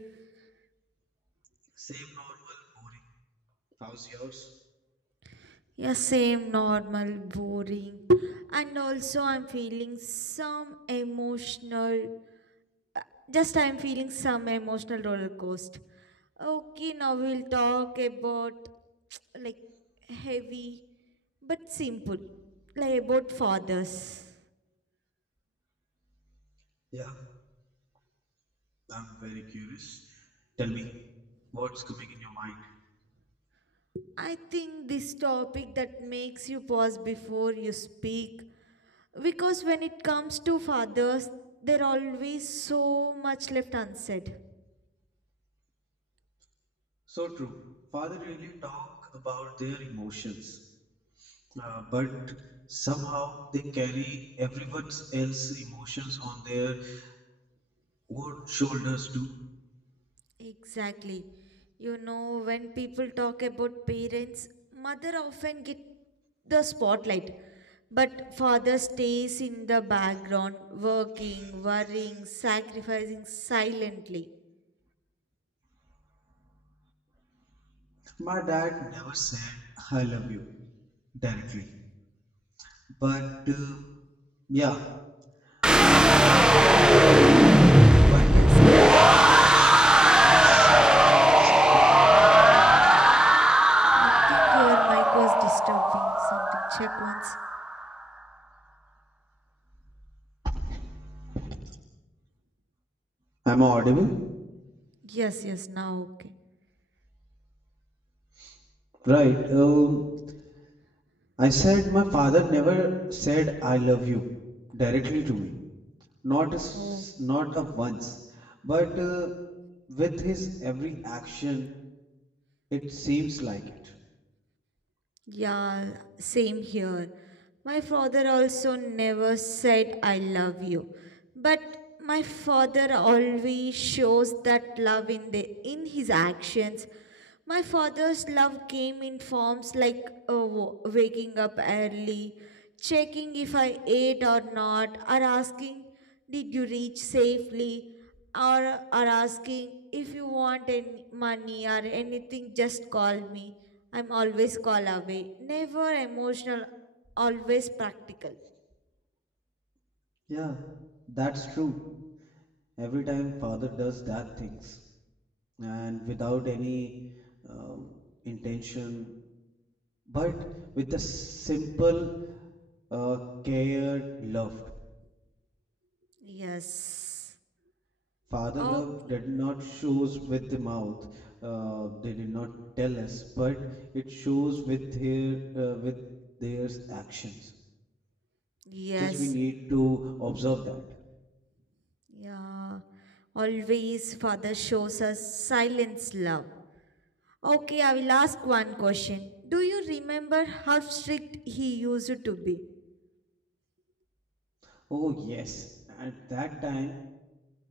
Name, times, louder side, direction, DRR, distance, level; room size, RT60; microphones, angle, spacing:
voice 1, 1.8-2.6 2.9-3.0 3.8-4.5 26.9-27.1 28.9-30.0 30.6-30.9 31.5-32.5 47.1-47.5 47.9-48.9 49.2-50.6 51.2-52.4 52.7-57.1 58.1-59.3 71.1-71.5 72.0-72.1 78.2-80.4 81.2-81.6 82.6-83.8 84.5-84.8 88.1-88.5 88.9-90.9 91.4-92.3 100.4-101.6 103.4-104.1 108.4-108.5 109.0-110.0 111.4-114.2 114.7-115.5 116.2-119.3 119.9-121.7 122.7-123.9 160.3-160.6 161.1-161.8 162.8-164.8 165.6-166.9 167.5-167.9 168.2-169.1 170.1-170.3 170.8-172.1 172.9-173.2 173.4-174.5 178.3-182.5 182.8-183.6 183.9-186.0 186.4-187.5 189.0-190.8 204.9-206.9, right 1 dB, 25° right, -2 dB, 2.3 m, -29 dB
voice 2, 5.8-12.1 12.9-13.0 13.3-15.6 16.4-18.5 19.3-19.5 20.1-20.8 21.4-22.2 22.8-24.2 33.9-38.3 39.1-41.3 41.6-44.4 60.4-61.2 61.8-64.3 64.7-65.7 66.5-67.2 67.9-68.1 68.4-74.3 88.3-88.5 94.0-97.3 105.0-106.1 116.7-117.0 125.3-127.1 127.6-130.8 131.4-131.6 132.0-136.8 137.5-139.9 140.3-142.3 142.8-145.8 146.3-147.8 148.3-153.5 153.9-156.7 157.2-157.9 158.2-158.3 176.2-177.1 178.6-178.8 188.7-189.1 192.1-192.8 193.3-196.4 197.4-202.6, right 3 dB, 80° right, 13 dB, 1.2 m, -28 dB
sound 1, 85.6-97.7, right 1 dB, 5° right, 0.8 m, -18 dB
29.5 x 21.0 x 6.3 m, 1.0 s
head